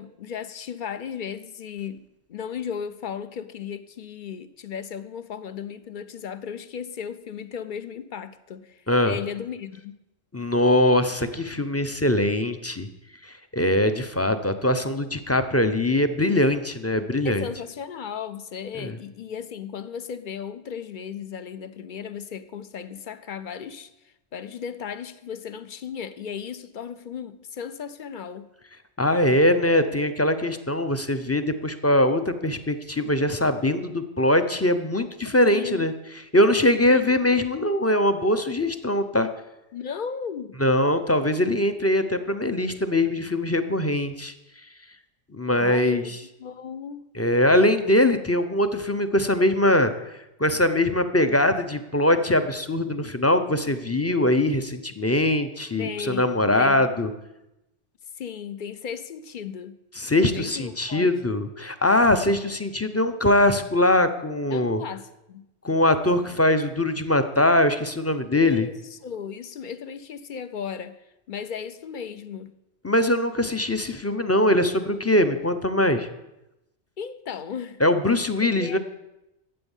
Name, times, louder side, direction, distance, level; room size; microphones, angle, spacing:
voice 1, 0.0-2.0 2.3-9.9 17.2-28.5 35.5-35.9 36.9-37.0 39.7-40.5 45.6-47.1 55.8-56.9 58.2-59.7 60.2-61.1 64.5-65.4 68.3-71.0 71.3-72.5 77.0-77.8 78.4-78.8, left 7 dB, 50° left, 0.7 m, -35 dB
voice 2, 8.9-9.2 10.3-12.9 13.2-17.4 18.8-19.0 29.0-35.9 36.3-39.3 40.6-44.3 45.3-46.2 47.1-50.1 50.4-57.1 60.0-64.8 65.6-68.7 72.8-76.1 77.8-78.8, left 1 dB, 15° left, 0.5 m, -22 dB
12.0 x 8.2 x 7.2 m
omnidirectional pair, 1.2 m